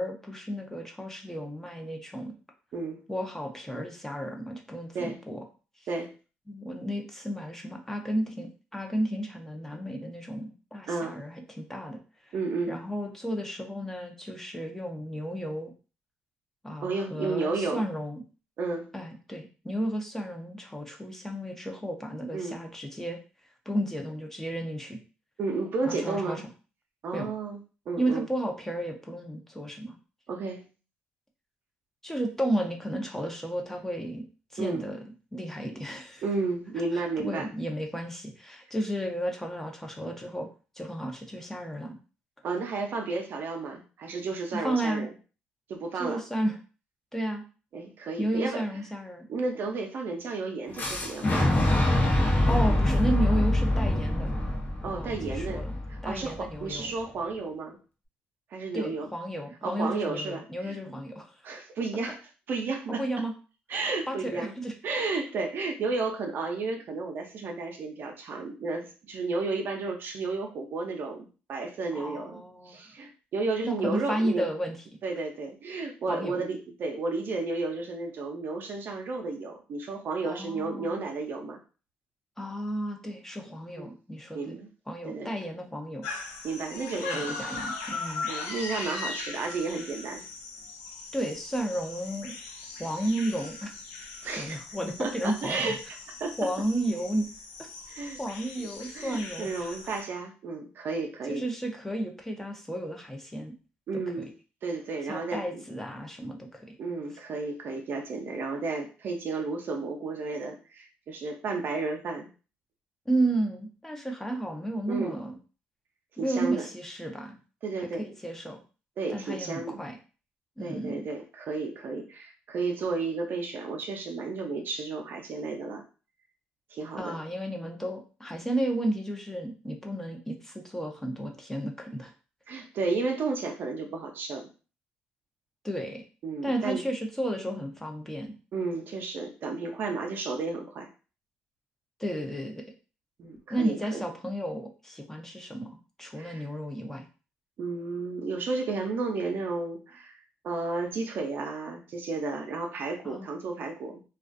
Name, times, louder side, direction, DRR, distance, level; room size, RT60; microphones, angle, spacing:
voice 1, 0.0-2.3 3.1-5.4 6.5-12.0 12.7-15.7 16.6-18.2 18.9-23.2 23.7-25.0 25.8-26.4 27.1-27.3 28.0-29.9 32.0-34.2 34.5-35.0 35.3-36.2 36.9-40.5 40.8-42.0 44.5-45.1 46.0-46.5 47.1-47.4 48.2-49.3 52.4-54.3 54.9-55.7 56.0-56.9 58.7-61.3 63.0-63.3 64.1-64.7 71.9-72.8 73.6-74.8 76.1-76.4 80.2-81.1 82.4-84.6 84.9-86.1 87.0-88.3 91.1-92.3 92.8-93.7 94.3-95.8 96.4-97.2 98.2-99.7 101.3-103.5 104.2-104.3 105.1-106.7 113.1-115.4 116.2-117.4 117.8-118.6 119.1-120.0 120.6-121.0 127.0-132.1 135.6-136.0 136.4-138.3 142.0-142.6 143.5-145.7 146.0-147.0 153.0-153.3, right 1 dB, 10° left, 2 dB, 0.6 m, -33 dB
voice 2, 10.9-11.2 12.3-12.8 16.8-17.9 18.6-18.9 22.3-22.6 25.4-26.4 27.0-27.6 27.9-28.3 30.3-30.6 34.6-34.9 36.2-37.5 42.4-45.1 45.7-46.2 47.7-48.6 49.3-51.6 54.8-55.6 55.9-57.8 58.5-59.1 59.6-60.8 61.4-62.2 62.5-63.3 63.7-64.5 64.8-74.5 75.0-81.6 83.8-83.9 84.3-84.7 85.0-85.3 86.4-87.4 88.3-90.2 94.2-94.6 95.0-96.4 97.9-98.2 98.9-101.5 103.9-104.3 104.6-105.6 106.8-112.3 114.9-115.2 116.2-116.7 117.6-118.1 119.0-119.8 120.6-125.8 126.7-127.2 132.5-134.5 136.2-136.8 138.5-140.9 143.2-144.0 146.2-146.5 147.6-154.0, right 3 dB, 60° right, 3 dB, 0.5 m, -32 dB
Boom, 50.8-56.7, left 1 dB, 45° left, 0.9 m, -25 dB
sound 1, 86.0-100.0, left 3 dB, 90° left, 0.4 m, -39 dB
2.4 x 2.2 x 2.5 m, 0.35 s
supercardioid pair, 65°, 4 cm